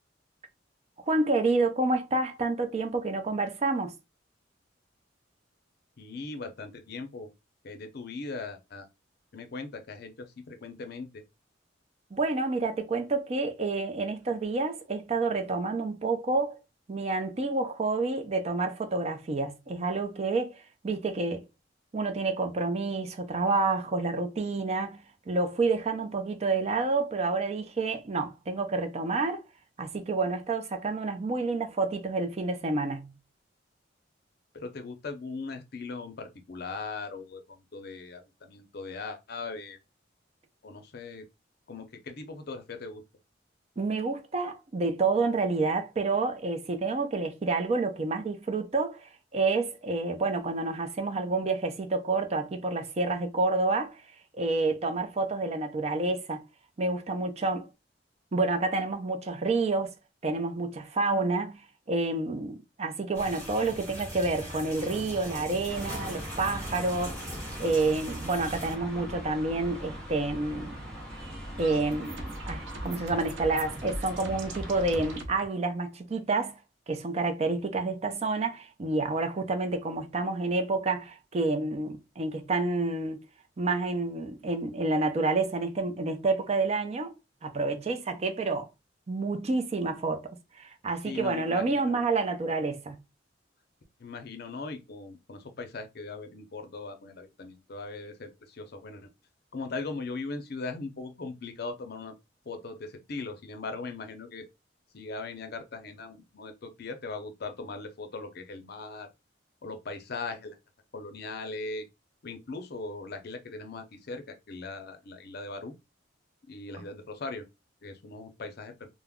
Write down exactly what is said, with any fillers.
Juan querido, ¿cómo estás? Tanto tiempo que no conversamos. Y bastante tiempo. ¿Qué es de tu vida? Ah, ¿Qué me cuentas? ¿Qué has hecho así frecuentemente? Bueno, mira, te cuento que eh, en estos días he estado retomando un poco mi antiguo hobby de tomar fotografías. Es algo que, viste que uno tiene compromiso, trabajo, la rutina. Lo fui dejando un poquito de lado, pero ahora dije, no, tengo que retomar. Así que bueno, he estado sacando unas muy lindas fotitos el fin de semana. ¿Pero te gusta algún estilo en particular o de pronto de avistamiento de aves? O no sé, como que qué tipo de fotografía te gusta? Me gusta de todo en realidad, pero eh, si tengo que elegir algo, lo que más disfruto es, eh, bueno, cuando nos hacemos algún viajecito corto aquí por las sierras de Córdoba, eh, tomar fotos de la naturaleza. Me gusta mucho, bueno, acá tenemos muchos ríos, tenemos mucha fauna, em, así que bueno, todo lo que tenga que ver con el río, la arena, los pájaros, eh, bueno, acá tenemos mucho también, este em, ay, ¿cómo se llaman estas? Las, eh, son como un tipo de águilas más chiquitas que son características de esta zona y ahora justamente como estamos en época que, mm, en que están más en, en- en la naturaleza en, este, en esta época del año, aproveché y saqué pero muchísimas fotos. Así Sí, que no, me bueno, lo mío es más imagino. a la naturaleza. Me imagino, ¿no? Y con, con esos paisajes que debe haber en Córdoba, con el avistamiento de aves, debe ser precioso. Bueno, no, como tal, como yo vivo en ciudad, es un poco complicado tomar unas fotos de ese estilo. Sin embargo, me imagino que si ya venía a Cartagena uno de estos días, te va a gustar tomarle fotos a lo que es el mar, o los paisajes, las casas coloniales, o incluso las islas que tenemos aquí cerca, que es la, la isla de Barú y las islas de Rosario, que es unos paisajes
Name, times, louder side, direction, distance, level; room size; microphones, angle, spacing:
voice 1, 1.1-3.9 12.1-16.6 16.9-20.6 20.8-21.4 21.9-29.4 29.8-33.1 43.8-54.0 54.4-56.4 56.8-57.7 58.3-60.0 60.2-61.6 61.9-67.2 67.6-70.7 71.6-76.6 76.9-83.2 83.6-87.1 87.4-88.7 89.1-90.2 90.6-93.0, right 3 dB, 35° right, 0.4 m, -29 dB
voice 2, 6.0-7.3 7.6-8.9 9.3-11.2 34.5-39.8 40.6-41.3 41.7-43.0 91.0-92.0 94.0-99.1 99.5-102.1 102.5-104.5 104.9-109.1 109.6-110.6 110.9-111.9 112.2-115.7 116.5-117.5 117.8-118.9, left 3 dB, 55° left, 0.5 m, -39 dB
sound 1, 63.1-68.7, equal, 15° right, 1.1 m, -41 dB
sound 2, 65.7-75.2, equal, 5° left, 0.9 m, -40 dB
sound 3, 71.1-75.4, right 2 dB, 85° right, 0.6 m, -42 dB
2.3 x 2.0 x 3.5 m
head